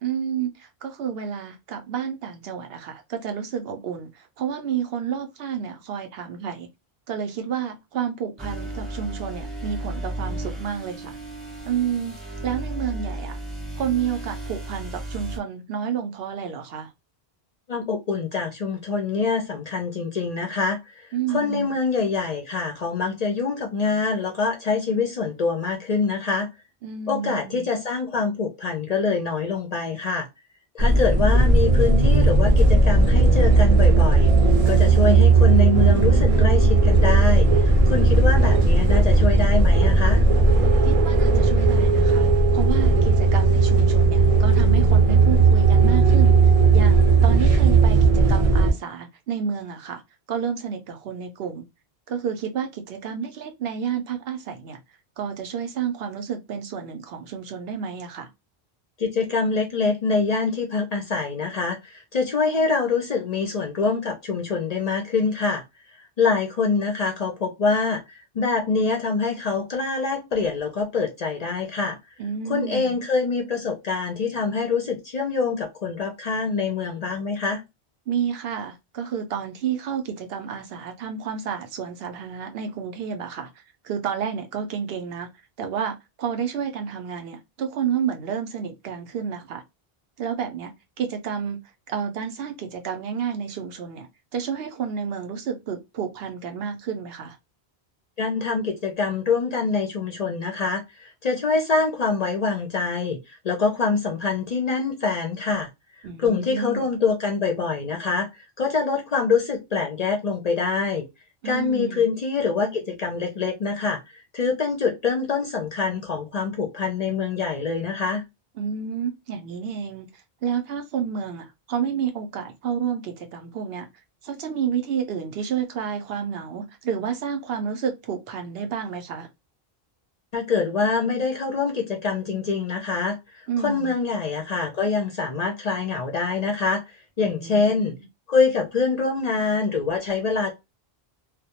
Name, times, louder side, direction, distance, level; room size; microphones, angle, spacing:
voice 1, 0.0-6.7 7.1-11.2 11.6-12.1 12.4-13.4 13.8-16.9 21.1-21.7 26.8-27.7 40.8-42.3 42.5-46.4 46.7-50.0 50.3-51.6 52.1-54.8 55.2-58.3 72.2-73.0 78.1-83.5 83.8-85.3 85.6-89.6 90.2-91.6 91.9-94.1 94.3-97.4 106.0-106.9 111.4-112.0 118.6-120.1 120.4-123.9 124.2-129.3 133.5-133.9 137.2-138.0, right 7 dB, 70° right, 0.8 m, -30 dB
sound 1, 8.4-15.4, right 1 dB, ahead, 0.7 m, -34 dB
voice 2, 17.7-26.5 27.1-30.3 30.7-34.3 34.7-40.2 59.0-65.6 66.2-72.0 72.5-77.6 98.2-105.7 106.2-111.1 111.4-118.2 130.3-136.8 137.2-137.9 138.3-140.5, left 4 dB, 50° left, 0.5 m, -25 dB
sound 2, 30.8-48.7, right 3 dB, 40° right, 0.6 m, -16 dB
2.2 x 2.1 x 2.8 m
omnidirectional pair, 1.0 m